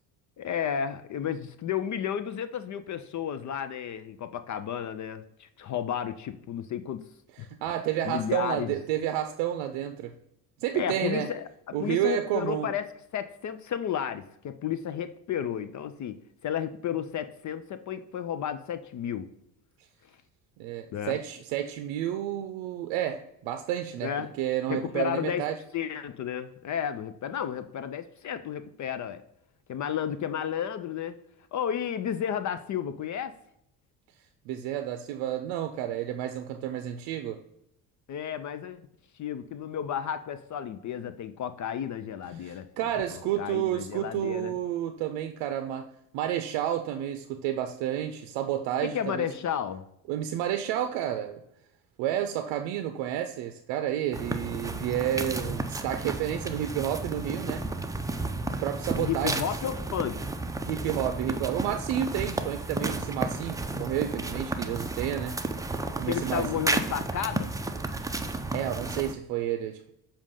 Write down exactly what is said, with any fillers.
É, mas diz que deu um milhão e duzentas mil pessoas lá, né, em Copacabana, né? Tipo, roubaram, tipo, não sei quantos Ah, teve arrastão lá, de- milhares. teve arrastão lá dentro. Sempre É, a tem, né? polícia, a O Rio polícia é recuperou, comum. parece que setecentos celulares, que a polícia recuperou. Então, assim, se ela recuperou setecentos, você põe que foi roubado sete mil, né? Sete sete mil é bastante, né? Né? Porque não recupera nem Recuperaram dez por metade. cento, né? É, não recupera, não, recupera dez por cento, não recupera, ué. Que é malandro que é malandro, né? Ô, e Bezerra da Silva, conhece? Bezerra da Silva, não, cara, ele é mais um cantor mais antigo. É, mais antigo, que no meu barraco é só limpeza, tem cocaína na geladeira. Cara, Tem escuto, cocaína na geladeira. escuto também, cara, Ma- Marechal também escutei bastante, Quem que Sabotagem é também. Marechal? O M C Marechal, cara. Ué, o Só Caminho, não conhece esse cara aí? Ele, ele é destaque referência no hip hop no Rio, né? O próprio Hip Sabotagem, hop ou funk? hip hop, hip hop. O Marcinho tem, foi também esse Marcinho, que morreu, infelizmente, que Deus o tenha, né? Aquele Esse que tava Marcinho. morrendo de facada? É, eu não sei se foi ele, tipo.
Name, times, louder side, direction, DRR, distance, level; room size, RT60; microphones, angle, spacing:
voice 1, 0.4-7.0 7.4-7.5 8.1-8.7 10.7-12.8 13.1-16.2 16.4-19.3 20.9-21.2 24.0-24.3 24.7-25.5 25.7-29.2 29.7-31.2 31.5-33.3 38.1-38.8 39.2-42.7 43.0-43.1 43.4-44.6 48.8-49.8 59.0-60.2 66.1-67.6, left 9 dB, 40° left, 11 dB, 0.5 m, -32 dB
voice 2, 7.4-10.1 10.6-11.3 11.7-12.7 20.6-25.6 34.5-37.4 42.3-45.9 46.1-49.3 50.1-51.4 52.0-57.6 58.5-59.5 60.6-65.6 65.9-66.4 68.5-69.9, right 11 dB, 70° right, 8 dB, 0.6 m, -30 dB
sound 1, 54.1-69.1, right 2 dB, 10° right, 0.5 m, -32 dB
7.1 x 2.5 x 5.4 m, 0.77 s
hypercardioid pair, 55°, 45 cm